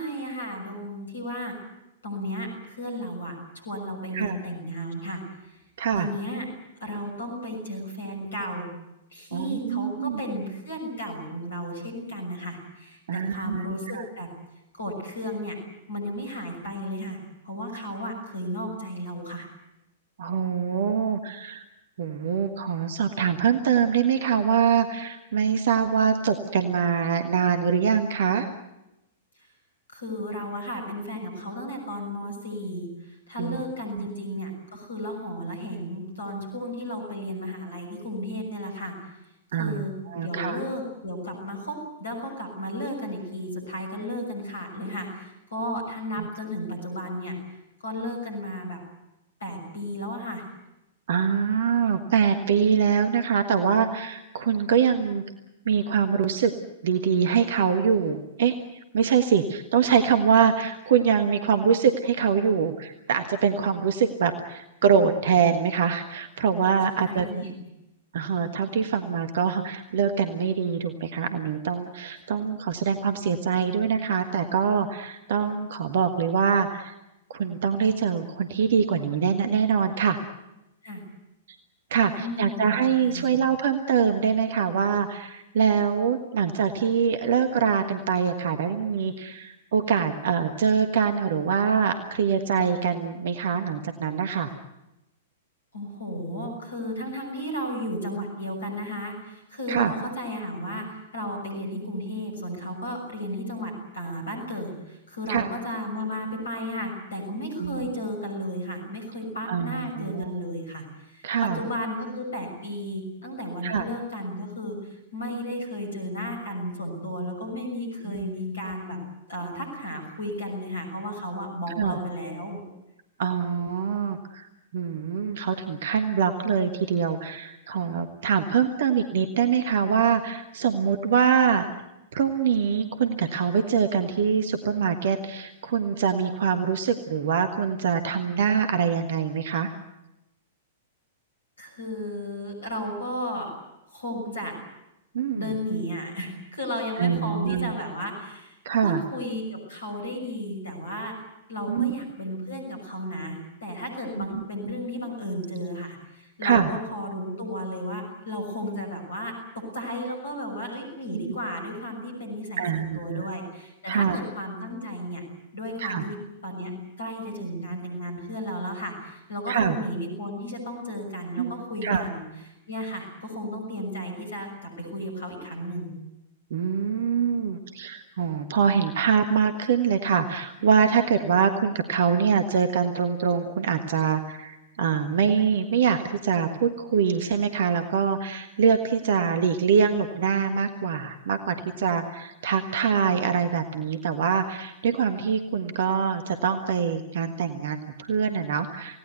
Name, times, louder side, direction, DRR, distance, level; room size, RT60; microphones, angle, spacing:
voice 1, 0.0-1.5 2.0-5.6 6.0-6.5 6.8-8.7 9.1-14.3 14.7-15.6 15.9-17.2 17.4-19.5 29.9-38.9 39.5-47.4 47.8-48.8 49.4-50.4 67.0-67.5 80.8-81.0 82.0-83.4 95.7-119.0 119.3-122.6 141.6-143.5 143.9-144.6 145.3-148.6 148.8-151.1 151.5-162.6 162.9-165.2 165.5-166.2 166.4-172.2 172.7-175.9, equal, 65° left, 4 dB, 6.2 m, -33 dB
voice 2, 5.8-6.1 9.3-10.2 13.1-13.6 13.9-14.0 20.2-21.6 22.0-28.5 33.4-33.6 33.9-34.1 39.5-40.6 46.2-46.3 51.1-55.2 55.6-56.5 56.8-58.6 58.9-67.3 68.1-76.9 77.3-80.2 81.9-94.5 99.7-99.9 105.3-105.5 107.5-107.9 109.5-110.3 111.2-111.6 113.6-113.9 118.1-118.2 121.8-122.0 123.2-131.6 132.1-139.7 145.1-145.5 147.0-147.7 148.6-149.0 151.7-151.9 154.2-154.4 156.4-156.7 161.1-161.3 162.6-163.3 163.9-164.2 165.8-166.0 169.5-169.8 171.4-171.5 171.8-172.1 176.5-199.0, right 7 dB, 55° right, 8 dB, 1.5 m, -24 dB
28.5 x 18.0 x 8.1 m, 0.93 s
figure-of-eight pair, 105°, 0 cm